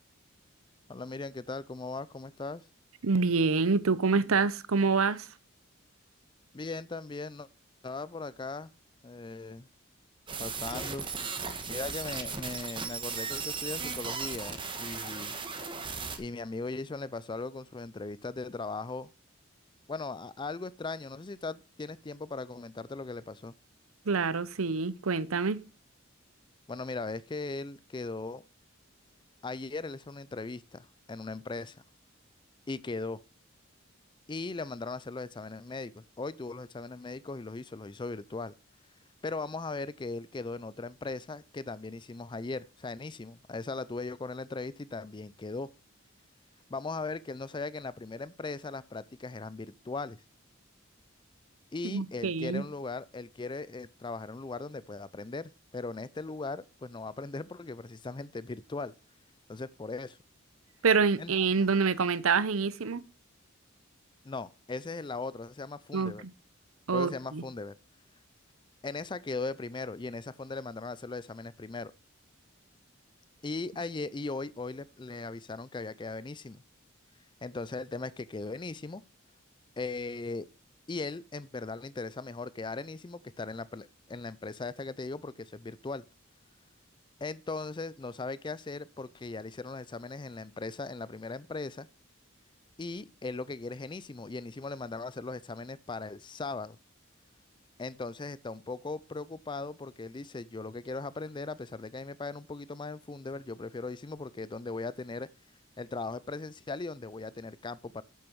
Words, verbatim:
Hola Miriam, ¿qué tal? ¿Cómo vas? ¿Cómo estás? Bien, ¿y tú cómo estás? ¿Cómo vas? Bien, también. No, estaba por acá eh, pasando. Mira que me, me, me acordé que tú estudias psicología y, y mi amigo Jason le pasó algo con sus entrevistas de trabajo. Bueno, a- algo extraño. No sé si está, tienes tiempo para comentarte lo que le pasó. Claro, sí, cuéntame. Bueno, mira, es que él quedó, ayer él hizo una entrevista en una empresa y quedó. Y le mandaron a hacer los exámenes médicos. Hoy tuvo los exámenes médicos y los hizo, los hizo virtual. Pero vamos a ver que él quedó en otra empresa que también hicimos ayer. O sea, en hicimos. A esa la tuve yo con él en la entrevista y también quedó. Vamos a ver que él no sabía que en la primera empresa las prácticas eran virtuales. Y Ok. él quiere un lugar, él quiere eh, trabajar en un lugar donde pueda aprender. Pero en este lugar, pues no va a aprender porque precisamente es virtual. Entonces, por eso. Pero en, En- en donde me comentabas en Ísimo. no, ese es la otra. Esa se llama Ok. Fundeber. Creo que se Ok. llama Fundeber. En esa quedó de primero y en esa fue donde le mandaron a hacer los exámenes primero. Y ayer y hoy, hoy le, le avisaron que había quedado enísimo. Entonces el tema es que quedó enísimo eh, y él en verdad le interesa mejor quedar enísimo que estar en la, pre- en la empresa esta que te digo porque eso es virtual. Entonces no sabe qué hacer porque ya le hicieron los exámenes en la empresa, en la primera empresa y él lo que quiere es enísimo y enísimo le mandaron a hacer los exámenes para el sábado. Entonces está un poco preocupado porque él dice, yo lo que quiero es aprender, a pesar de que a mí me pagan un poquito más en Fundeber, yo prefiero Ísimo porque es donde voy a tener el trabajo es presencial y donde voy a tener campo para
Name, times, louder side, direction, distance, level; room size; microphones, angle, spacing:
voice 1, 0.9-2.6 6.5-7.5 7.8-8.7 9.0-9.7 10.4-11.0 11.7-15.4 16.2-19.1 19.9-23.5 26.7-28.4 29.4-31.8 32.7-33.2 34.3-38.5 39.2-45.7 46.7-50.2 51.7-58.9 59.5-60.2 61.2-61.3 64.2-66.2 66.9-67.7 68.8-71.9 73.4-76.6 77.4-79.0 79.8-80.5 80.9-86.0 87.2-91.9 92.8-96.8 97.8-105.3 105.8-108.0, left 3 dB, 20° left, 0.4 m, -38 dB
voice 2, 3.0-5.3 24.1-25.6 51.8-52.6 60.8-63.0 65.9-66.1 66.9-67.4, right 4 dB, 90° right, 0.8 m, -26 dB
sound 1, 10.3-16.2, right 5 dB, 25° right, 1.3 m, -36 dB
8.5 x 6.9 x 6.1 m
head